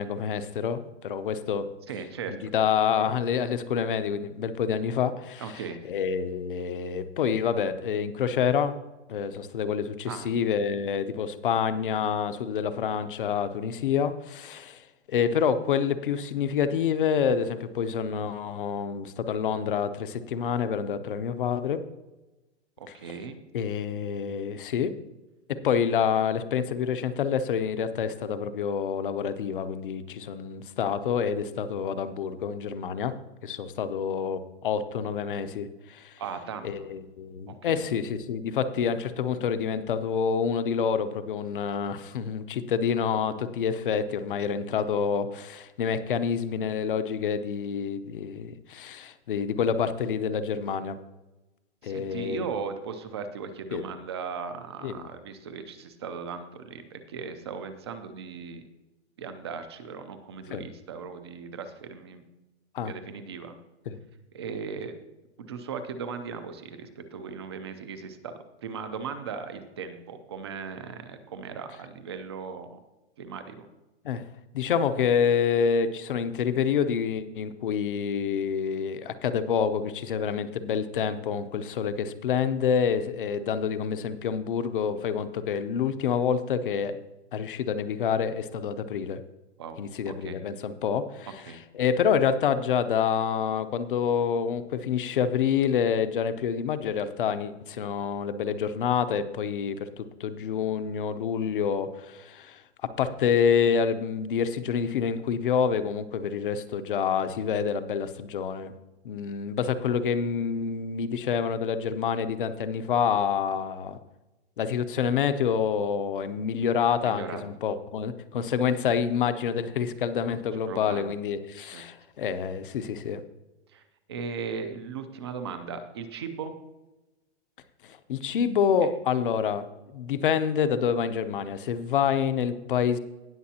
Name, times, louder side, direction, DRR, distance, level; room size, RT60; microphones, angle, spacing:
voice 1, 0.0-1.7 2.3-5.4 5.9-8.7 9.1-14.8 15.1-21.8 23.5-24.9 25.5-33.1 33.4-36.1 36.6-51.0 51.8-52.5 53.7-53.8 54.8-55.1 60.5-60.6 62.7-62.9 63.9-64.0 74.0-74.2 74.5-87.0 87.3-89.2 89.8-91.3 91.7-108.7 109.0-114.0 114.6-123.2 127.8-129.7 129.9-133.0, left 7 dB, 50° left, 11 dB, 0.8 m, -27 dB
voice 2, 1.9-2.5 5.4-5.8 10.1-10.3 22.8-23.4 36.2-36.9 37.5-37.8 51.8-58.6 59.2-62.2 62.8-63.5 64.3-64.9 65.4-72.8 73.2-73.7 89.6-89.8 90.1-90.4 91.5-91.6 117.0-117.4 120.7-121.1 121.6-121.8 123.7-123.8 124.1-126.5 128.8-128.9, right 6 dB, 25° right, 9 dB, 0.5 m, -37 dB
18.5 x 7.0 x 2.9 m, 1.1 s
hypercardioid pair, 175°, 34 cm